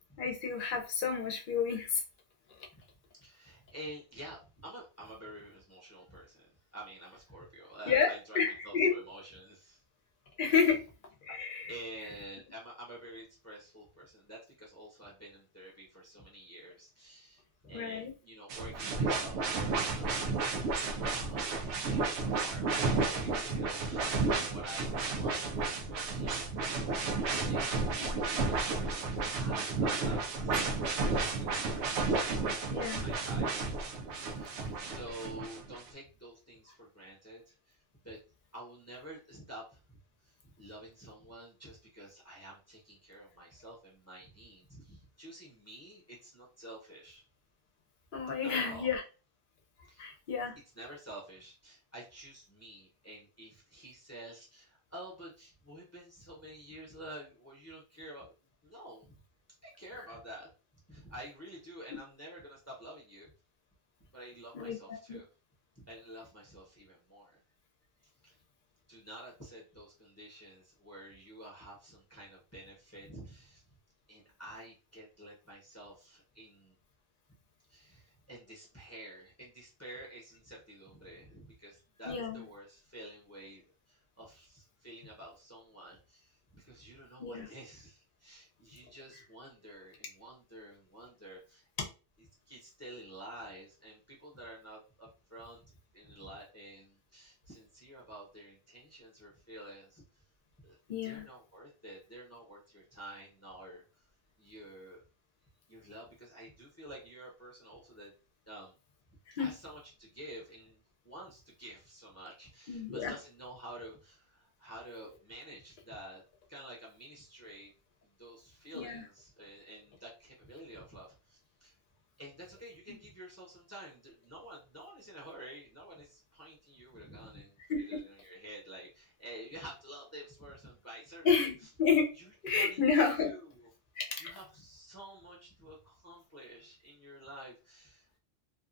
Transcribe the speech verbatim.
I still have so much feelings. And yeah, I'm a I'm a very emotional person. I mean, I'm a Scorpio. Uh, Yeah. I drive myself through emotions, and I'm a, I'm a very expressful person. That's because also I've been in therapy for so many years, and Right. you know, working on myself and um, getting more better ways to deal with what I what I'm going through in life. And I've done that for so many years with different people in Yeah. my life. So don't take those things for granted. But I will never stop loving someone just because I am taking care of myself and my needs. Choosing me, it's not selfish. Oh my Not at god. all. Yeah. Yeah. It's never selfish. I choose me. And if he says, "Oh, but we've been so many years, uh, well, you don't care about," no, I care about that. I really do. And I'm never going to stop loving you. But I love myself Exactly. too. I love myself even more. Do not accept those conditions where you uh, have some kind of benefit and I get let myself in in despair. And despair is incertidumbre because that's Yeah. the worst feeling way of s- feeling about someone because you don't know what Yeah. it is. You just wonder and wonder and wonder and it keeps telling lies and people that are not upfront and li- and sincere about their intentions or feelings, they're Yeah. not worth it. They're not worth your time nor your your love because I do feel like you're a person also that um has so much to give and wants to give so much but Yeah. doesn't know how to how to manage that, kind of like administrate those Yeah. feelings and, and that capability of love. And that's okay, you can give yourself some time. Th- no one no one is in a hurry, no one is pointing you with a gun and putting it on your head like, hey, you have to love this person by certain day. You're No. twenty-two. You have so much to accomplish in your life.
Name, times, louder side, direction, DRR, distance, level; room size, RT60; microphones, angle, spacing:
voice 1, 0.2-2.0 7.9-8.9 10.4-10.8 11.2-11.7 17.7-18.1 28.0-28.1 32.7-33.1 48.1-49.0 50.0-50.6 61.9-62.0 64.5-65.2 82.0-82.4 87.2-87.5 100.9-101.2 109.3-109.5 112.7-113.1 118.7-119.0 127.7-128.0 131.2-132.1 132.4-133.3 134.0-134.3, left 6 dB, 55° left, 1 dB, 0.8 m, -30 dB
voice 2, 3.2-9.8 11.7-20.7 21.0-33.5 34.2-37.8 38.0-38.2 38.5-47.2 48.1-48.9 49.9-50.5 50.7-58.3 58.6-59.2 59.6-60.5 60.9-63.3 64.1-65.3 65.7-67.4 68.2-68.4 68.9-73.6 74.1-76.8 77.7-91.9 92.5-95.6 95.9-100.2 100.6-100.8 101.0-103.8 104.4-105.0 105.7-108.1 108.5-108.8 109.4-116.2 116.5-117.7 118.0-121.8 122.2-131.3 131.6-131.7 132.2-132.8 133.2-133.7 134.2-138.2, right 1 dB, 15° left, -4 dB, 0.8 m, -50 dB
sound 1, 18.5-35.8, right 3 dB, 85° right, 0.9 m, -32 dB
2.7 x 2.3 x 2.5 m, 0.33 s
omnidirectional pair, 1.1 m